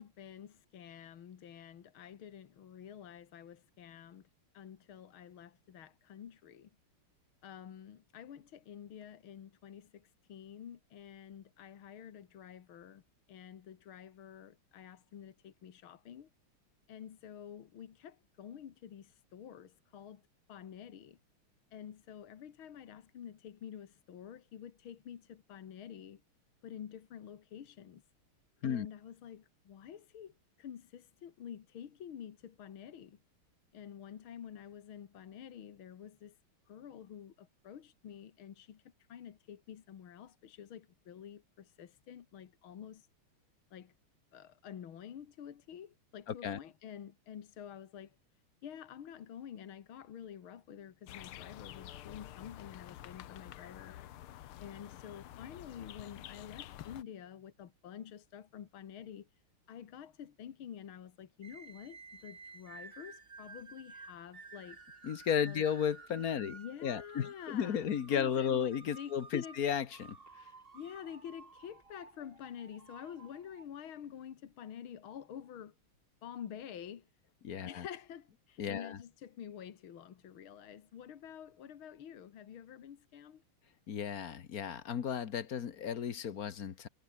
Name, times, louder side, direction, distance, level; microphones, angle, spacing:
voice 1, 0.0-4.3 4.5-6.7 7.4-13.0 13.3-16.3 16.9-21.2 21.7-26.2 26.6-28.0 28.6-33.2 33.7-36.4 36.7-43.1 43.7-43.9 44.3-48.2 48.6-54.0 54.6-59.3 59.7-64.8 65.5-65.7 66.4-69.6 70.7-75.7 76.2-77.1 77.6-83.4, left 9 dB, 70° left, 2.3 m, -49 dB
voice 2, 46.3-46.6 65.0-70.5 77.4-77.9 78.6-79.0 83.9-86.9, left 8 dB, 50° left, 1.4 m, -34 dB
sound 1, 51.1-57.0, left 13 dB, 90° left, 1.9 m, -49 dB
sound 2, 61.4-73.7, right 4 dB, 30° right, 1.8 m, -54 dB
omnidirectional pair, 2.3 m